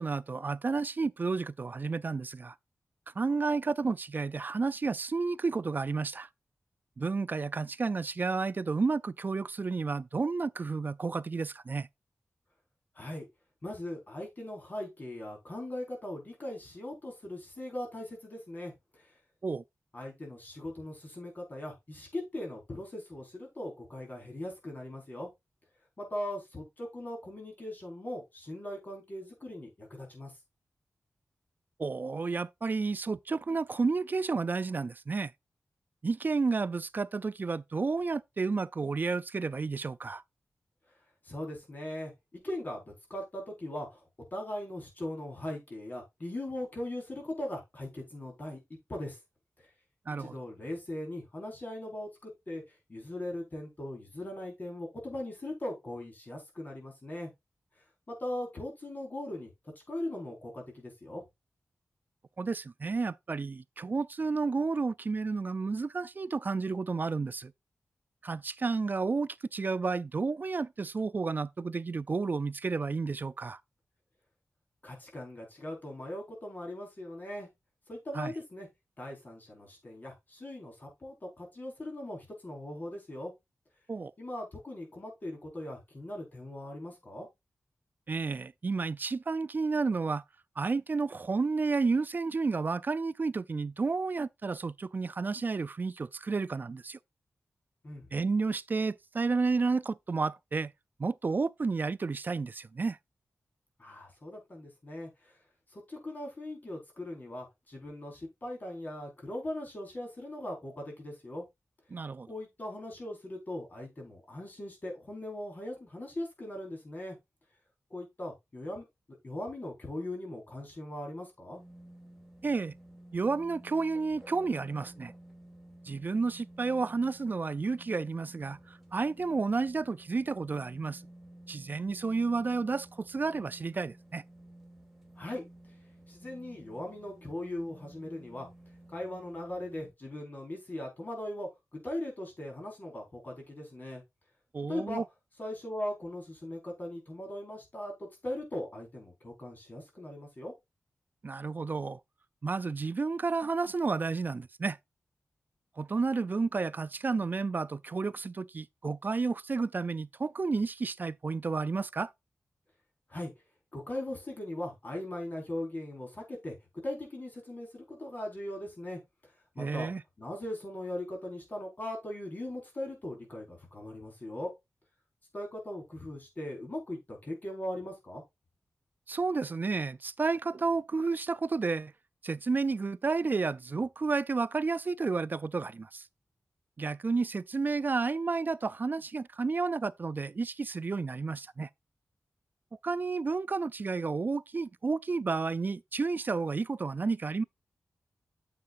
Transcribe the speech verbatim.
の後、新しいプロジェクトを始めたんですが、考え方の違いで話が進みにくいことがありました。文化や価値観が違う相手とうまく協力するには、どんな工夫が効果的ですかね？はい。まず、相手の背景や考え方を理解しようとする姿勢が大切ですね。おう。相手の仕事の進め方や意思決定のプロセスを知ると誤解が減りやすくなりますよ。また、率直なコミュニケーションも信頼関係づくりに役立ちます。おー、やっぱり率直なコミュニケーションが大事なんですね。意見がぶつかったときはどうやってうまく折り合いをつければいいでしょうか？そうですね。意見がぶつかったときは、お互いの主張の背景や理由を共有することが解決の第一歩です。なるほど。一度冷静に話し合いの場を作って、譲れる点と譲らない点を言葉にすると合意しやすくなりますね。また、共通のゴールに立ち返るのも効果的ですよ。ここですよね。やっぱり共通のゴールを決めるのが難しいと感じることもあるんです。価値観が大きく違う場合、どうやって双方が納得できるゴールを見つければいいんでしょうか？価値観が違うと迷うこともありますよね。そういった場はい。合ですね、第三者の視点や周囲のサポートを活用するのも一つの方法ですよ。お今、特に困っていることや気になる点はありますか？ええ、今一番気になるのは、相手の本音や優先順位が分かりにくいときにどうやったら率直に話し合える雰囲気を作れるかなんですよ。うん。遠慮して伝えられないこともあって、もっとオープンにやり取りしたいんですよね。ああ、そうだったんですね。率直な雰囲気を作るには、自分の失敗談や苦労話をシェアするのが効果的ですよ。なるほど。こういった話をすると、相手も安心して本音をはや話しやすくなるんですね。こういった弱み弱みの共有にも関心はありますか？ええ、弱みの共有に興味がありますね。自分の失敗を話すのは勇気がいりますが、相手も同じだと気づいたことがあります。自然にそういう話題を出すコツがあれば知りたいですね。はい。自然に弱みの共有を始めるには、会話の流れで自分のミスや戸惑いを具体例として話すのが効果的ですね。おお、例えば、最初はこの進め方に戸惑いましたと伝えると、相手も共感しやすくなりますよ。なるほど。まず自分から話すのが大事なんですね。異なる文化や価値観のメンバーと協力するとき、誤解を防ぐために特に意識したいポイントはありますか？はい。誤解を防ぐには、曖昧な表現を避けて具体的に説明することが重要ですね。また、ええ、なぜそのやり方にしたのかという理由も伝えると理解が深まりますよ。伝え方を工夫してうまくいった経験はありますか？そうですね。伝え方を工夫したことで、説明に具体例や図を加えて分かりやすいと言われたことがあります。逆に説明が曖昧だと話が噛み合わなかったので意識するようになりましたね。他に文化の違いが大きい大きい場合に注意した方がいいことは何かあります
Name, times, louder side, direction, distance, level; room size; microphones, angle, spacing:
voice 1, 0.0-2.6 3.2-6.3 7.0-11.9 19.4-19.6 31.8-35.3 36.0-40.2 50.1-50.3 62.4-67.5 68.2-73.6 78.1-78.3 83.9-84.1 88.1-90.2 90.6-97.0 98.1-100.7 101.0-103.0 111.9-112.3 122.4-122.8 123.1-125.1 125.8-131.0 131.5-134.2 144.5-145.0 151.2-152.0 152.4-154.8 155.8-162.1 169.6-170.0 179.1-181.9 182.2-186.1 186.8-191.7 192.8-197.4, right 4 dB, 40° right, 0.3 m, -31 dB
voice 2, 13.6-19.1 19.9-25.3 26.0-30.3 41.2-44.0 44.3-48.6 48.9-49.2 49.6-49.7 50.2-52.6 52.9-57.3 58.1-59.5 59.9-61.2 74.8-77.5 77.9-78.7 79.0-83.3 84.2-87.3 97.8-98.1 103.8-105.4 105.7-111.4 112.3-117.2 117.9-118.9 119.2-121.6 135.2-135.4 136.1-138.5 138.9-144.0 144.7-145.0 145.4-150.5 163.1-163.3 163.7-166.5 166.8-169.9 170.2-174.5 175.3-178.2, left 1 dB, 35° left, 4.5 m, -39 dB
sound 1, 121.5-139.9, right 1 dB, ahead, 2.5 m, -53 dB
9.5 x 7.6 x 2.5 m
wide cardioid pair, 125°, 5 cm